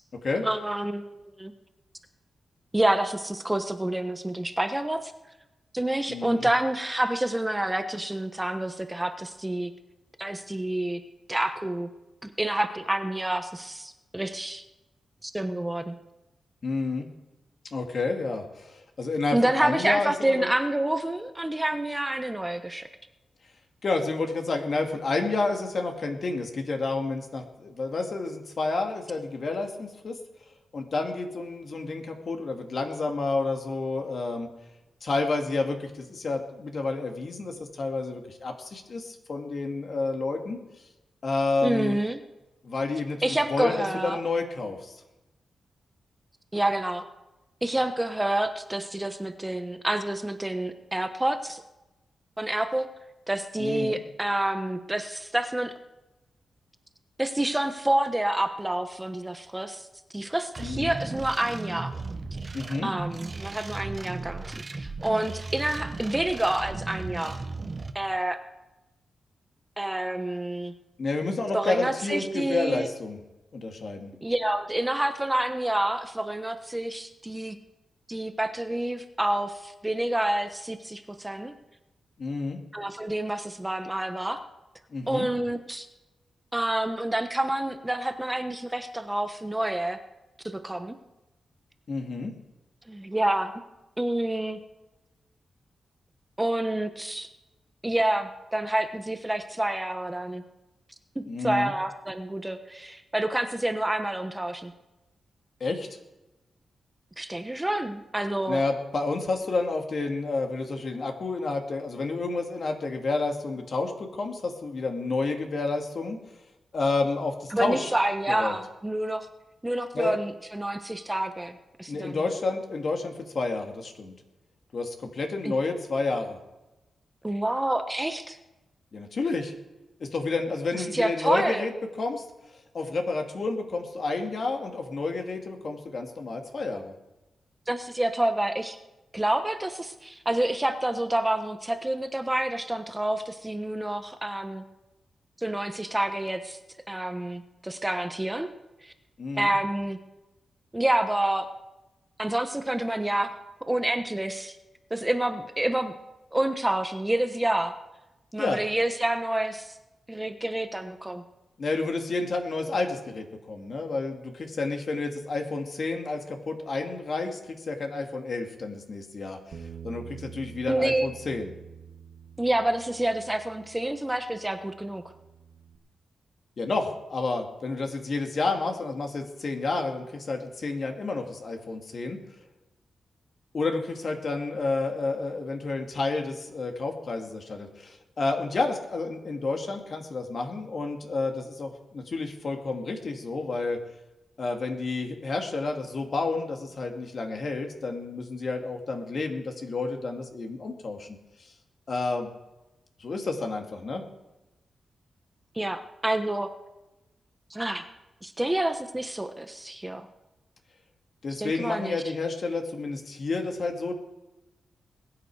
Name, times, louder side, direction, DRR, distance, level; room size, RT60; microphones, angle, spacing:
voice 1, 0.4-1.5 2.7-5.1 5.7-9.7 10.2-11.0 11.3-11.9 12.2-14.6 15.2-15.9 19.3-22.9 41.6-42.2 43.2-44.2 46.5-47.1 47.6-51.6 52.4-52.9 53.3-55.7 57.2-59.9 60.1-61.9 62.8-67.4 67.9-68.4 69.8-70.7 71.5-72.9 74.2-77.6 78.1-81.5 82.7-84.4 85.1-85.9 86.5-90.0 90.4-91.0 92.9-93.5 94.0-94.6 96.4-97.3 97.8-100.4 101.1-104.7 107.2-108.6 117.5-119.3 119.6-122.2 125.4-125.5 127.2-128.4 130.7-131.7 137.7-138.8 139.1-144.6 145.4-146.6 146.9-148.5 148.8-148.9 149.4-150.0 150.7-151.5 152.2-153.3 153.6-154.6 154.9-155.9 156.3-157.7 158.3-159.7 160.1-161.2 170.7-171.2 172.4-175.0 205.5-206.5 207.5-207.8 208.2-210.1 211.4-212.0, right 1 dB, 15° right, 8 dB, 1.1 m, -28 dB
voice 2, 6.1-6.5 16.6-17.1 17.7-20.5 23.8-30.2 30.7-34.5 35.0-40.6 41.2-42.0 42.6-45.0 53.6-54.0 60.6-60.9 62.5-62.9 71.0-73.2 73.5-74.1 82.2-82.6 84.9-85.3 91.9-92.3 101.3-101.7 105.6-105.9 108.5-116.2 116.7-117.9 118.3-118.6 119.9-120.1 121.9-124.1 124.7-126.4 128.9-129.5 130.0-131.7 132.0-132.2 132.7-136.9 149.2-149.5 158.4-158.6 161.6-171.5 176.6-182.2 183.5-193.8 194.4-201.1 201.4-201.5 201.9-202.3 203.0-204.0 211.2-213.9, left 3 dB, 55° left, 3 dB, 2.3 m, -30 dB
sound 1, 60.5-67.9, right 3 dB, 35° right, 1.2 m, -36 dB
Bass guitar, 169.5-175.8, right 7 dB, 70° right, 1.7 m, -47 dB
21.0 x 8.9 x 4.9 m, 1.0 s
cardioid pair, 75°, 0 cm